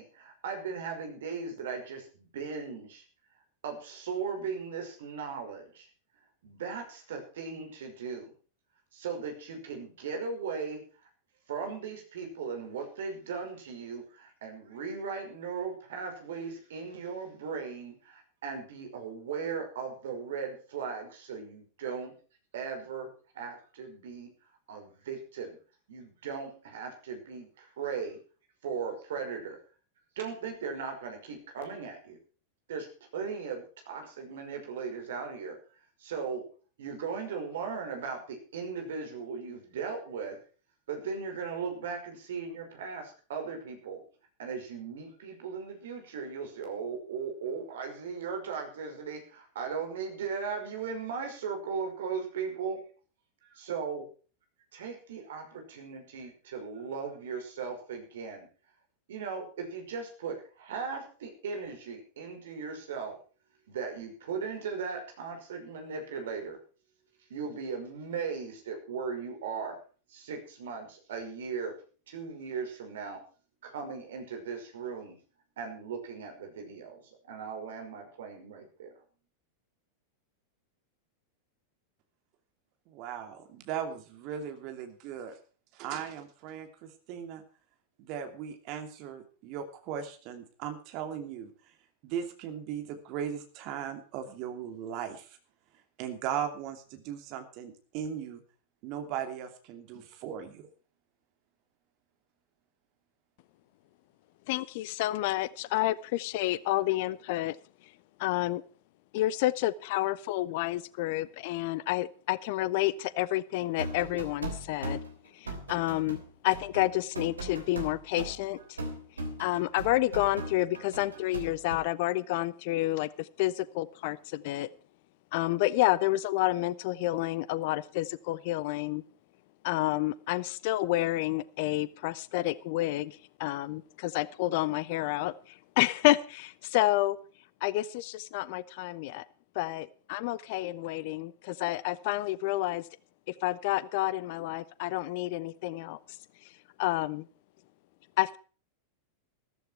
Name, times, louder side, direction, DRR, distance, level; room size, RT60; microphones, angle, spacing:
voice 1, 0.0-3.0 3.6-5.9 6.4-8.3 8.9-10.8 11.5-22.1 22.5-23.1 23.3-24.3 24.7-25.6 25.9-28.2 28.6-29.6 30.2-32.2 32.7-32.9 33.1-35.6 36.0-36.4 36.8-40.4 40.9-44.0 44.4-52.8 53.4-54.1 54.7-58.5 59.1-63.2 63.7-66.6 67.3-69.8 70.1-71.7 72.1-73.2 73.6-75.2 75.6-78.9, right 5 dB, 60° right, 4 dB, 5.5 m, -37 dB
voice 2, 82.9-85.4 85.7-87.4 88.0-91.5 92.0-95.3 96.0-98.4 98.8-100.7, right 8 dB, 40° right, 6 dB, 2.8 m, -38 dB
voice 3, 104.5-107.6 108.2-108.6 109.1-115.0 115.3-118.8 119.4-124.7 125.3-129.0 129.6-137.2 137.6-139.2 139.5-142.8 143.4-146.0 146.8-147.3 148.2-148.4, left 16 dB, 50° left, 19 dB, 0.8 m, -29 dB
sound 1, 113.6-121.8, right 2 dB, 75° right, 3.1 m, -38 dB
14.5 x 14.5 x 4.6 m, 0.39 s
figure-of-eight pair, 90°, 0 cm